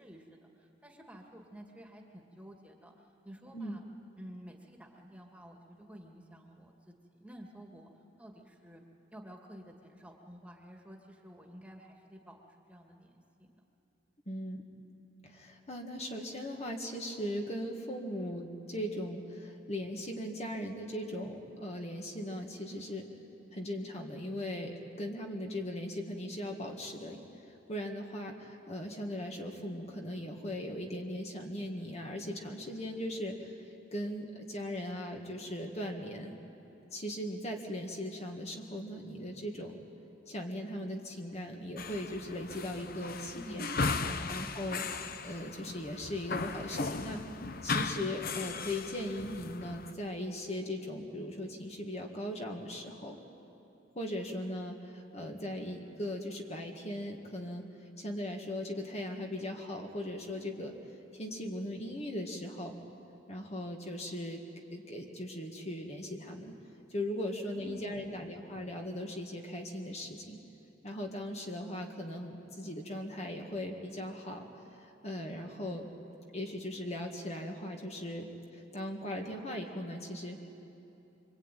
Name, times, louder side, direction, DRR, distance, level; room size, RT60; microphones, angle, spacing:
voice 1, 0.0-3.8 4.2-8.8 9.1-13.6 43.3-44.7 67.6-68.5, equal, 5° right, 1 dB, 2.2 m, -51 dB
voice 2, 14.3-14.6 15.2-23.1 23.5-36.4 36.9-39.8 40.3-43.7 44.3-44.8 45.2-47.2 47.6-53.2 53.9-57.6 58.0-60.7 61.1-62.7 63.3-64.4 64.7-66.5 66.9-70.4 70.8-74.5 74.8-75.9 76.3-80.4, left 1 dB, 35° left, 1 dB, 2.1 m, -39 dB
sound 1, 41.8-49.9, left 4 dB, 50° left, 1.0 m, -37 dB
25.5 x 24.5 x 9.3 m, 3.0 s
head